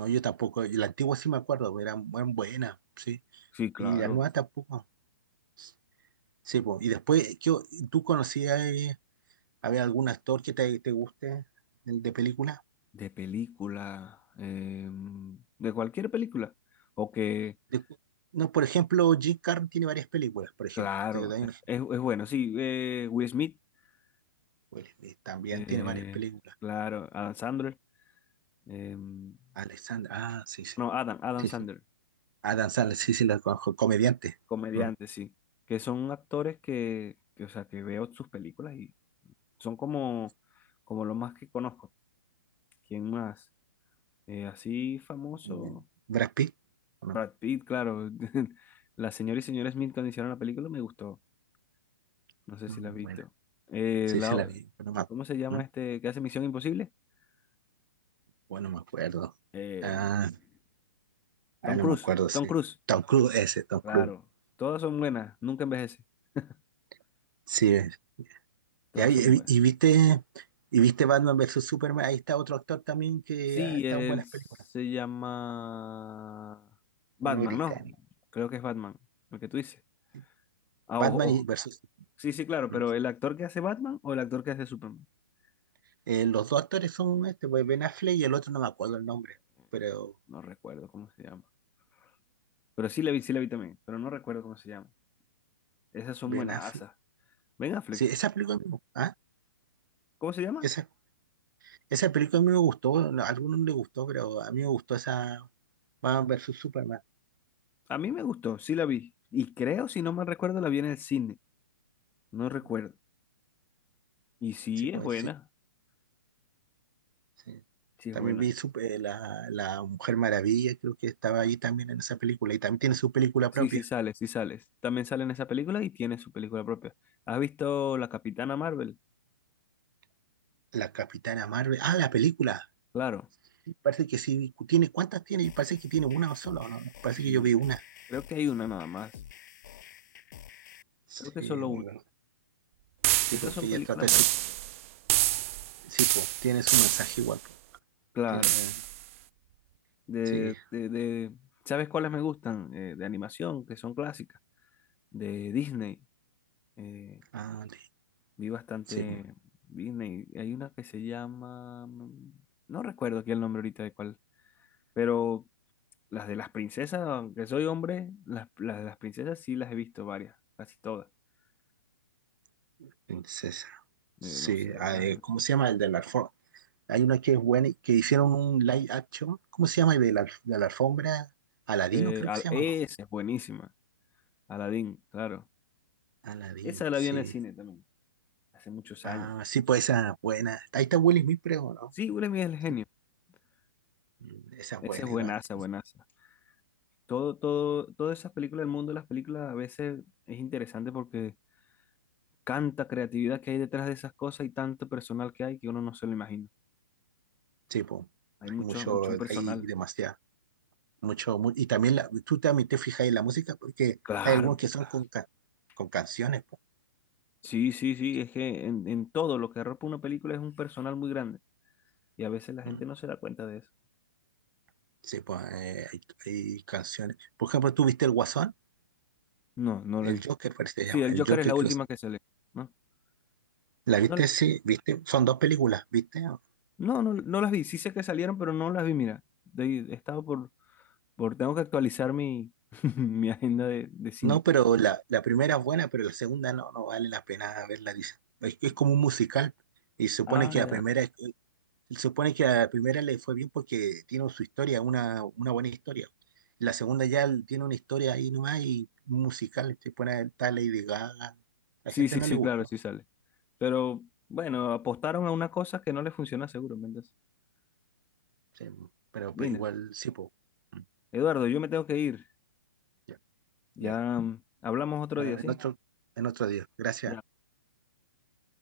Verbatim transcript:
No, yo tampoco, y la antigua sí me acuerdo, eran, eran buenas, sí. Sí, Y la claro. nueva tampoco. Sí, po. Y después, ¿qué o tú conocías, eh, había algún actor que te te guste, el de película? De película, em, de cualquier película. O que, De cu no, por ejemplo, Jim Carrey tiene varias películas, por ejemplo, te claro, doy un es, ejemplo. es- es bueno, sí. eh, Will Smith, Will Smith también tiene varias eh, películas. claro, Adam Sandler. em, Alexandra, ah, sí, sí. no, Adam, Adam Sí, sí. Sandler, Adam Sandler, sí, sí, lo conozco, comediante. Mm. comediante, sí. Que son actores que, que, o sea, que veo sus películas y son como, como lo más que conozco. ¿Quién más? Eh, así Eh, famoso. Brad Pitt, ¿o no? Brad Pitt, claro. La señora y señora Smith cuando hicieron la película me gustó. No sé si la has Mm, bueno, visto. Eh, sí, sí la la- vi, pero no me ac ¿Cómo se llama ¿mm? este que hace Misión Imposible? Bueno, no me acuerdo. Eh, Ah, ay, Tom no me Cruise. acuerdo, Tom sí. Cruise. Tom Cruise, ese, Tom Cruise. Claro. Todas son buenas. Nunca envejece. Sí, y, Todas son ahí- buenas. y viste, y viste Batman versus Superman, ahí está otro actor también que ha Sí, estado en él buenas películas. se llama Uno Batman, ¿no? británico. Creo que es Batman, lo que tú dices. Ah, Batman y ojo, versus sí, sí, claro, pero ¿el actor que hace Batman o el actor que hace Superman? eh, los dos actores son este, pues Ben Affleck y el otro no me acuerdo el nombre, pero No recuerdo cómo se llama. Pero sí la vi, sí la vi también, pero no recuerdo cómo se llama. Esas son Ben Affleck. buenasas. Ben Sí, Affleck, esa película me, ah, ¿cómo se llama? esa, esa película a mí me gustó, no, a algunos no les gustó, pero a mí me gustó esa Batman versus Superman. A mí me gustó, sí la vi. Y creo, si no me recuerdo, la vi en el cine. No recuerdo. Y Sí, sí, es pues sí, buena. sí. Sí, es También vi buena. Sup- eh, la, la Mujer Maravilla, creo que estaba ahí también en esa película y también tiene su película Sí, sí propia. sale, sí sales. También sale en esa película y tiene su película propia. ¿Has visto La Capitana Marvel? La Capitana Marvel, ah, la película. Claro. Sí, parece que sí, tiene, ¿cuántas tiene? Parece que tiene una o sola, ¿o no? Parece que yo Mm, vi una. Creo que hay una nada más. Creo que Sí, solo una. bueno, sí, Esas son porque ella trata películas de buenas. su, sí, pues, tiene su mensaje igual, po. Claro. Tiene, sí, De, de, de- ¿sabes cuáles me gustan? Eh, de animación, que son clásicas. De Disney. Eh, ah, sí, Vi sí, po. bastante Disney. Hay una que se llama... mm, No recuerdo aquí el nombre ahorita de cuál. Pero las de las princesas, aunque soy hombre, las, las de las princesas sí las he visto varias, casi todas. Princesa. Eh, no Sí, sé, ah, eh, ¿cómo se llama? El de la alfombra. Hay una que es buena, y que hicieron un live action, ¿cómo se llama? El de la, de la alfombra, Aladino eh, creo que Al- se llama, ¿no? esa es buenísima. Aladdin, claro. Esa Aladino, la vi en el sí. cine también, hace muchos años. Ah, sí, pues esa buena. Ahí está Will Smith, creo, ¿no? Sí, Will Smith es el Sí, genio. mm, esa es Esa es buena igual. buenaza, buenaza. Todo, todo, todas esas películas, el mundo de las películas a veces es interesante porque canta creatividad que hay detrás de esas cosas y tanto personal que hay que uno no se lo imagina. Sí, pues, Hay hay mucho, mucho, mucho hay personal. demasiado. Mucho, mu- y también la, tú también te fijas en la música porque hay algunos Claro. que son con, ca- con canciones, po. Sí, sí, sí, es que en, en todo lo que arropa una película es un personal muy grande y a veces la gente Mm, no se da cuenta de eso. sí, pues eh, hay, hay canciones. Por ejemplo, ¿tú viste el Guasón? No, no lo he El visto. Joker, parece que se Sí, llama. el El Joker es la Joker, que los- última que sale, ¿no? ¿la No, viste? Sí, ¿viste? Son dos películas, ¿viste? no, no, no las vi. Sí sé que salieron, pero no las vi, mira. De- He estado por, por, tengo que actualizar mi, mi agenda de, de cine. No, pero la, la primera es buena, pero la segunda no, no vale la pena verla, dice. Es, que es como un musical. Y se supone Ah, que la ya. primera, es- se supone que a la primera le fue bien porque tiene su historia, una, una buena historia. La segunda ya tiene una historia ahí nomás y un musical. Se pone a estar Lady Gaga. A la Sí, gente sí, no le sí, claro, gustó. sí sale. Pero bueno, apostaron a una cosa que no le funciona seguramente. Sí, pero pues, Mira, igual sí, pues. Eduardo, yo me tengo que ir. Ya, ya. Ya mm, hablamos otro día, Bueno, en ¿sí? otro, en otro día. Gracias. Ya.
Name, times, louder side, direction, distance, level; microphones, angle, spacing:
voice 1, 0.0-3.4 3.8-4.8 5.6-5.7 6.5-9.0 9.6-11.4 11.9-12.6 17.7-17.8 18.3-20.9 21.1-21.5 24.7-26.5 29.6-30.8 31.4-31.5 32.4-34.3 34.7-34.9 45.4-45.8 46.1-46.5 47.0-47.2 52.7-53.2 54.1-54.5 54.9-55.1 55.5-55.6 58.5-59.3 59.8-60.4 61.6-62.4 62.9-64.1 67.5-68.0 69.0-70.4 70.7-74.4 77.2-77.8 80.1-80.2 81.0-81.7 82.7-82.8 86.1-89.3 89.7-90.1 96.3-96.8 97.9-99.1 100.6-100.8 101.6-105.5 106.0-107.0 114.9-115.2 117.5-117.6 118.1-123.8 130.7-132.7 133.8-137.8 141.1-142.0 143.3-144.3 145.8-147.4 148.3-148.7 150.3-150.5 157.3-157.8 158.9-159.2 172.8-173.8 174.2-176.3 176.9-181.3 181.7-182.7 186.2-186.8 187.1-187.3 189.0-191.9 194.2-195.3 207.7-208.1 208.4-210.1 211.0-214.0 214.2-215.3 215.8-216.4 222.7-222.8 225.0-228.5 230.0-231.7 233.9-236.4 244.2-248.1 248.4-249.5 250.0-251.3 251.9-256.1 256.6-261.3 261.9-262.5 268.6-268.9 269.1-270.3 270.7-270.8 273.1-273.2 273.8-273.9 275.2-275.7 276.2-277.2, right 9 dB, 65° right, 0.9 m, -28 dB
voice 2, 3.5-4.2 12.9-16.5 17.0-17.5 20.8-21.3 21.7-23.5 25.4-26.2 26.6-27.7 28.7-29.3 30.8-31.7 34.5-35.3 35.7-37.1 37.4-38.9 39.6-40.3 40.9-41.8 42.9-43.4 44.3-45.8 47.1-51.1 52.5-53.3 53.7-54.5 55.1-56.9 59.5-60.1 61.7-62.1 62.3-62.7 63.8-64.2 64.6-66.0 66.3-66.5 68.9-69.4 73.5-74.4 74.7-76.6 77.2-77.8 78.3-78.9 79.3-79.8 80.9-81.4 82.2-85.0 90.3-91.4 92.8-94.9 95.9-96.9 97.6-98.0 100.2-100.6 107.9-111.4 112.3-112.9 114.4-115.4 118.0-118.4 123.6-126.9 127.3-128.9 132.9-133.3 137.2-137.5 138.1-139.1 141.2-141.8 143.3-144.2 148.1-148.5 150.1-151.4 151.6-154.2 155.1-156.0 156.8-157.2 158.4-159.3 159.7-162.3 162.7-164.1 165.0-165.4 166.1-170.3 170.6-171.1 174.2-175.1 181.9-183.7 184.5-185.4 186.6-187.8 188.5-189.3 192.0-192.8 194.8-195.8 197.1-201.3 202.5-206.5 208.4-209.7 214.1-214.5 217.4-221.4 222.2-223.6 229.6-230.2 230.9-232.2 232.5-232.7 234.1-234.2 236.8-239.2 239.5-240.5 241.2-244.4 250.3-250.8 261.9-263.0 263.6-267.0 269.3-269.6 271.1-272.2 273.8-275.6 277.1-277.2, left 9 dB, 15° left, 1.5 m, -33 dB
sound 1, 135.4-140.8, left 11 dB, 55° left, 7.6 m, -50 dB
sound 2, 143.0-143.6 144.1-144.7 145.1-145.7 146.0-147.3 148.4-148.9, right 18 dB, 35° right, 0.4 m, -26 dB
hypercardioid pair, 135°, 12 cm